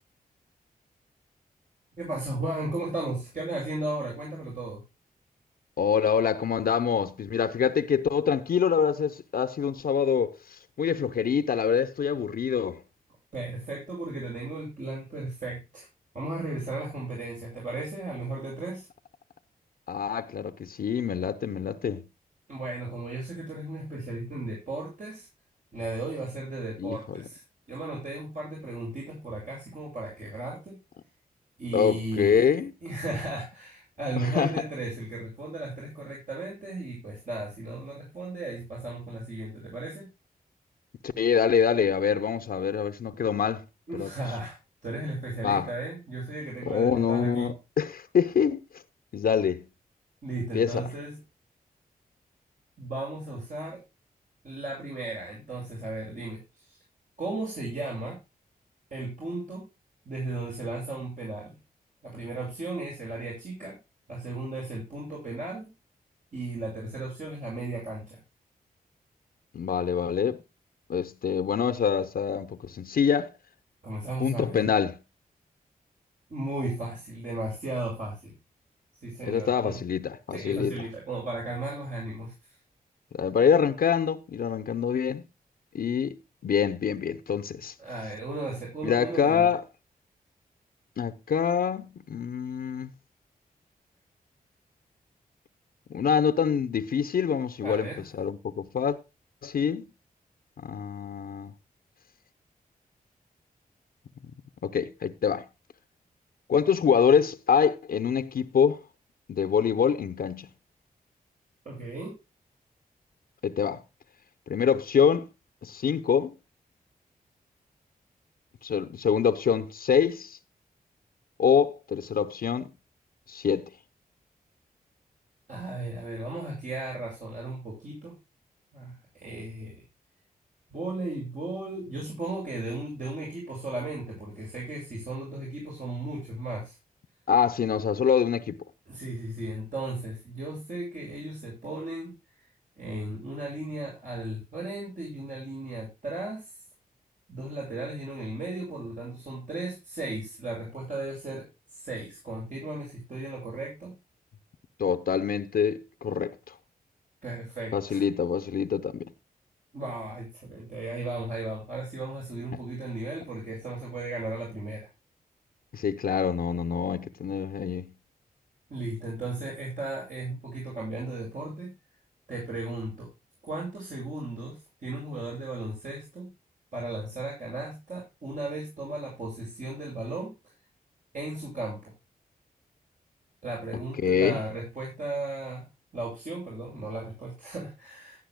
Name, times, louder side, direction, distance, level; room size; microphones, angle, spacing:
voice 1, 1.9-4.8 13.3-15.9 16.1-18.9 22.5-25.3 25.7-27.4 27.7-30.8 31.6-32.5 32.8-40.1 43.9-44.6 44.8-47.5 50.2-51.2 52.8-53.8 54.4-56.8 57.2-58.2 58.9-59.7 60.1-61.5 62.0-63.8 64.1-65.7 66.3-68.2 73.8-74.7 76.3-78.4 79.0-79.8 80.3-82.6 87.8-89.5 97.6-98.1 111.7-112.2 125.5-128.2 128.7-129.8 130.7-136.8 138.9-142.1 142.8-146.6 147.3-151.5 151.7-153.9 157.2-158.0 159.7-164.9 168.7-171.7 172.3-173.1 173.4-176.3 176.7-180.3 181.1-181.9 183.4-185.6 185.9-188.2, right 2 dB, 55° right, 7.0 m, -35 dB
voice 2, 5.8-12.8 19.9-22.1 26.8-27.2 31.7-32.7 34.2-34.5 41.0-43.6 43.9-44.1 45.4-45.7 46.7-48.6 49.1-49.7 50.5-50.8 69.5-70.4 70.9-73.3 74.2-75.0 79.2-80.8 83.1-85.2 85.7-86.2 86.4-87.7 88.8-89.6 91.0-92.9 95.9-99.0 99.4-99.9 100.6-101.5 104.6-105.5 106.5-108.8 109.3-110.5 113.4-113.8 114.5-115.3 115.6-116.3 118.6-120.4 121.4-122.7 123.3-123.7 137.3-138.6 154.8-156.6 157.7-159.1 165.7-167.9 184.0-184.4, left 7 dB, 75° left, 0.8 m, -25 dB
16.5 x 11.0 x 2.2 m
wide cardioid pair, 90°, 16 cm